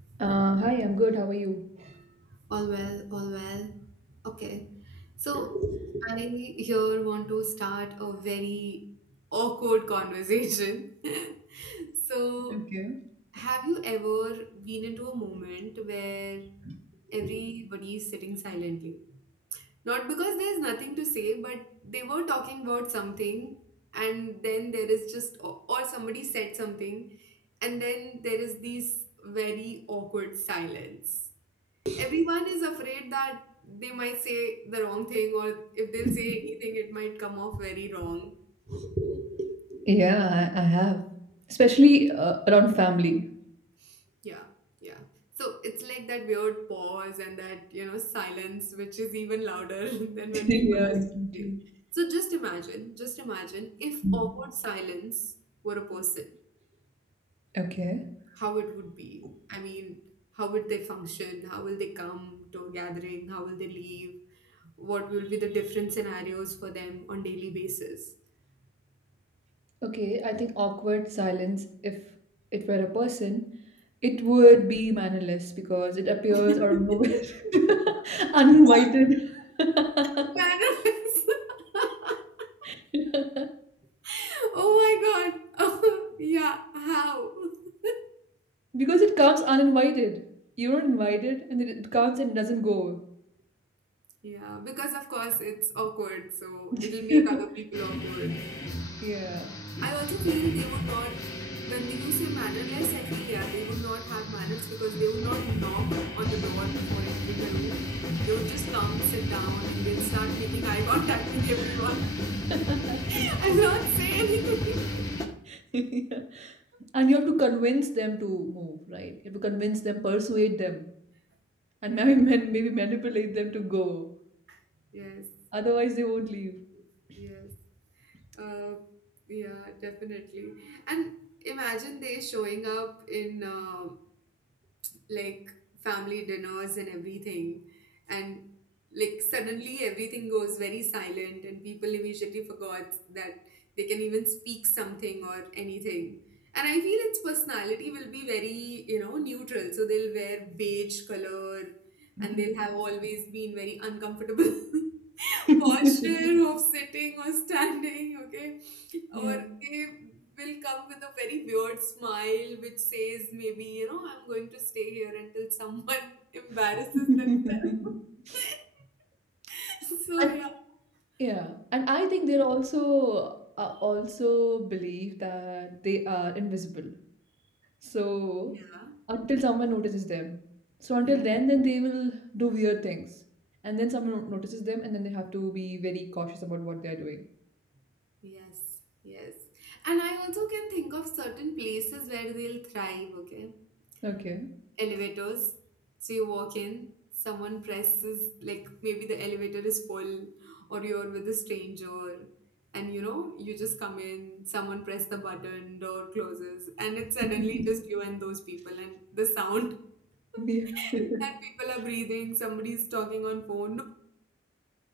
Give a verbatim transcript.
Uh, hi, I'm good. How are you? All well, all well. Okay. So I here want to start a very awkward conversation. So, Okay. have you ever been into a moment where everybody is sitting silently? Not because there's nothing to say, but they were talking about something, and then there is just, or or somebody said something, and then there is this very awkward silence. Everyone is afraid that they might say the wrong thing, or if they'll say anything, it might come off very wrong. Yeah, I, I have, especially uh, around family. Yeah, yeah. So it's like that weird pause and that, you know, silence, which is even louder than when people Yeah, are speaking. exactly. So just imagine, just imagine if awkward silence were a person, Okay. how it would be. I mean, how would they function? How will they come to a gathering? How will they leave? What will be the different scenarios for them on daily basis? Okay, I think awkward silence, if it were a person, it would be mannerless because it appears out of nowhere, uninvited. Panelists. Oh my god. Yeah, how? Because it comes uninvited. You don't invite it, and then it comes and doesn't go. Yeah, because of course it's awkward, so it'll make other people awkward. Yeah. I also feel they would not, when you say mannerless, I feel yeah, they would not have manners because they would not knock on the door before entering the room. They would just come, sit down, and they'll start making eye contact with everyone and not say anything. Yeah. And you have to convince them to move, right? You have to convince them, persuade them, and maybe man- maybe manipulate them to go. Yes, Otherwise, they won't leave. yes. Uh, yeah, definitely. And imagine they showing up in uh, like family dinners and everything, and like suddenly everything goes very silent, and people immediately forgot that they can even speak something or anything. And I feel its personality will be very, you know, neutral. So they'll wear beige color, and they'll have always been very uncomfortable posture of sitting or standing, okay? Or Yeah. they will come with a very weird smile which says maybe, you know, I'm going to stay here until someone embarrasses themselves. So And yeah. yeah, and I think they also uh, also believe that they are invisible. So Yeah. until someone notices them, so until then, then they will do weird things, and then someone notices them, and then they have to be very cautious about what they are doing. Yes, yes. And I also can think of certain places where they'll thrive, okay? Okay. Elevators. So you walk in, someone presses, like maybe the elevator is full, or you're with a stranger, and you know, you just come in, someone press the button, door closes, and it's suddenly just you and those people, and the sound Yeah. that people are breathing, somebody's talking on phone.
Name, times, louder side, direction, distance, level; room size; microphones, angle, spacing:
voice 1, 0.2-1.9 5.3-6.0 12.5-12.9 17.2-17.3 31.8-32.0 36.0-36.1 38.7-41.0 41.6-43.2 50.3-51.6 54.0-54.2 57.5-58.0 69.8-72.0 72.5-73.5 74.0-77.1 77.5-79.1 79.6-80.3 82.6-83.5 88.7-90.2 90.6-93.0 96.7-97.4 99.0-99.5 112.5-113.2 115.5-116.5 116.9-120.9 121.8-124.0 125.5-126.6 152.2-152.4 155.5-156.1 159.1-159.4 167.1-167.7 170.2-170.3 171.2-173.3 173.6-176.9 177.9-178.5 179.1-180.3 180.8-183.0 183.6-187.2 194.0-194.5 207.2-207.7 210.4-211.2, right 1 dB, 35° right, 0.9 m, -25 dB
voice 2, 2.5-3.8 4.2-5.6 6.0-8.8 9.3-12.6 13.3-16.5 17.1-19.0 19.5-23.6 23.9-27.3 27.6-28.9 29.2-31.0 32.0-38.3 43.8-44.0 44.2-44.5 44.8-45.0 45.4-51.0 51.3-51.5 51.9-55.3 55.6-56.3 58.4-60.0 60.3-64.2 64.8-68.1 76.3-76.8 77.1-77.5 78.6-78.9 80.1-82.5 84.0-87.5 87.8-88.1 94.2-98.4 99.8-101.2 101.6-107.8 108.3-112.0 113.1-115.1 121.8-122.2 124.5-124.6 124.9-125.3 127.2-127.5 128.4-128.9 129.3-131.1 131.4-133.9 135.1-135.4 135.8-137.6 138.1-138.4 138.9-146.2 146.5-151.7 152.2-167.9 168.3-168.6 169.5-170.5 173.7-173.9 178.5-179.0 181.0-181.3 188.2-188.5 189.0-189.3 189.6-193.5 194.8-195.4 196.0-196.9 197.2-202.3 202.7-209.8 210.3-210.4 210.7-213.8, right 4 dB, 60° right, 0.8 m, -32 dB
sound 1, 97.7-115.2, equal, 20° left, 1.3 m, -32 dB
16.0 x 5.5 x 3.9 m
head